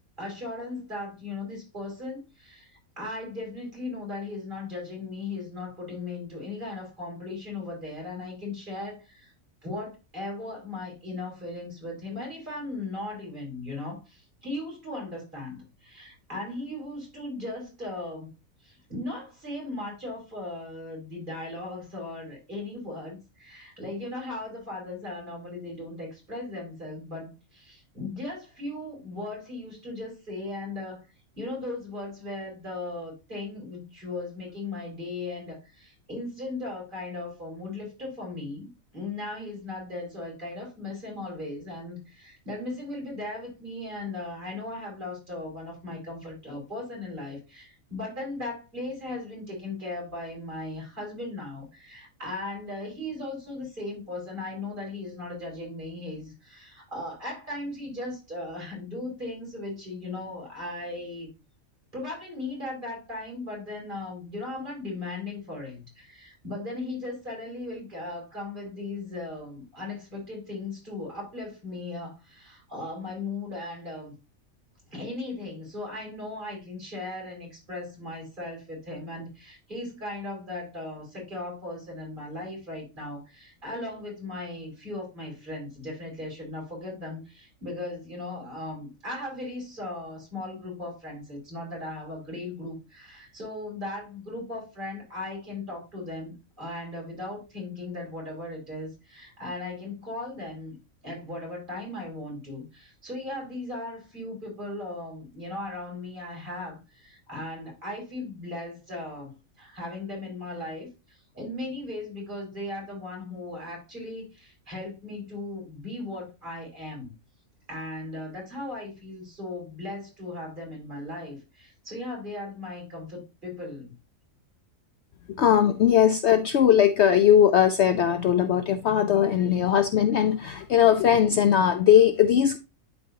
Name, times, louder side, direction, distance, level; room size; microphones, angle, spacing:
voice 1, 0.2-9.3 9.6-18.3 18.6-31.1 31.3-61.3 61.9-74.1 74.9-100.8 101.0-109.3 109.6-117.1 117.7-123.9, left 2 dB, 35° right, 5.0 m, -37 dB
voice 2, 125.4-132.6, left 9 dB, 65° left, 0.7 m, -19 dB
11.5 x 4.4 x 2.8 m
omnidirectional pair, 1.4 m